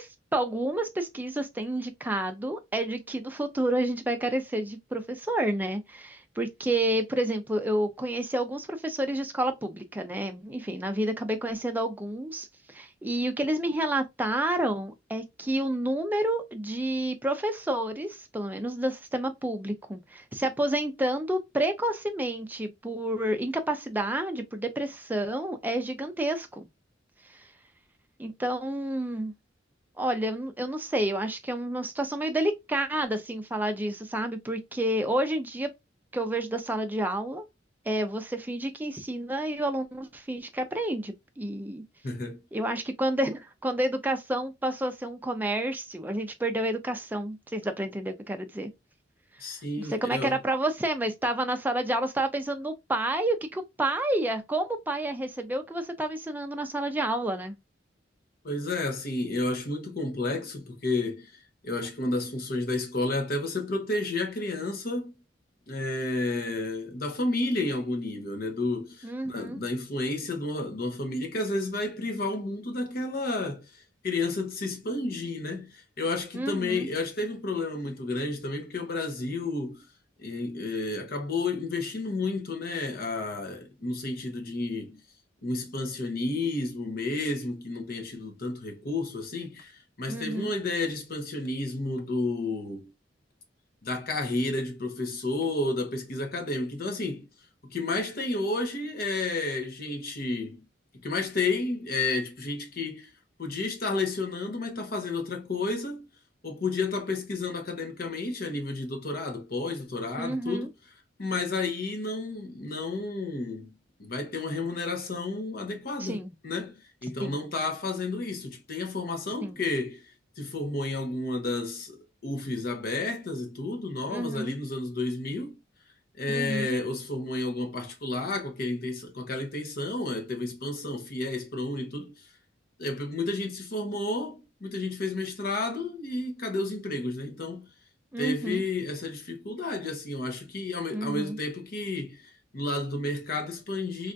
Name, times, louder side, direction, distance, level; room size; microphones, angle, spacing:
voice 1, 0.0-26.7 28.2-29.3 30.0-35.7 36.1-37.4 37.9-41.8 42.5-48.7 49.8-57.6 69.0-69.6 76.3-76.9 90.1-90.5 110.2-110.7 116.0-116.3 117.2-117.4 119.4-119.6 124.1-124.5 126.3-126.7 138.1-138.6 140.9-141.4, right 1 dB, 10° right, 0.4 m, -30 dB
voice 2, 42.0-42.4 49.4-50.4 58.4-65.1 65.7-79.8 80.2-85.0 85.4-92.9 93.8-97.3 97.7-100.6 100.9-103.1 103.4-106.0 106.4-110.7 111.2-113.7 114.0-122.0 122.2-125.6 126.2-132.3 132.8-137.7 138.2-144.1, left 2 dB, 50° left, 0.8 m, -31 dB
3.4 x 2.4 x 2.5 m
head